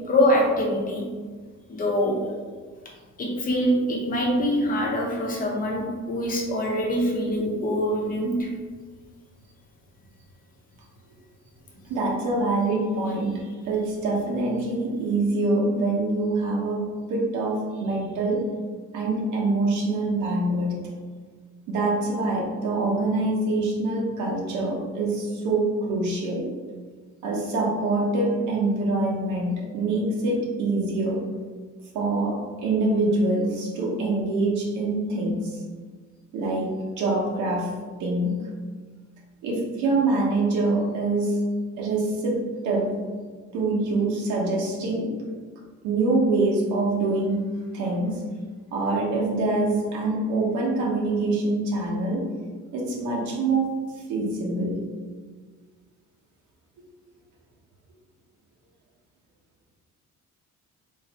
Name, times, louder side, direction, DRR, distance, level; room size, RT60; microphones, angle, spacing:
voice 1, 0.1-1.0 1.7-2.2 3.2-8.5, left 1 dB, 30° left, -2 dB, 0.8 m, -24 dB
voice 2, 11.9-18.4 18.9-20.8 21.7-26.4 27.2-31.2 31.9-32.4 32.6-35.6 36.3-37.7 38.0-38.4 39.4-41.4 41.8-42.9 43.5-45.2 45.8-47.4 47.7-48.3 48.7-52.3 52.7-53.7 54.1-54.8, right 2 dB, 80° right, -2 dB, 0.9 m, -25 dB
3.8 x 3.1 x 2.9 m, 1.5 s
cardioid pair, 150°, 30 cm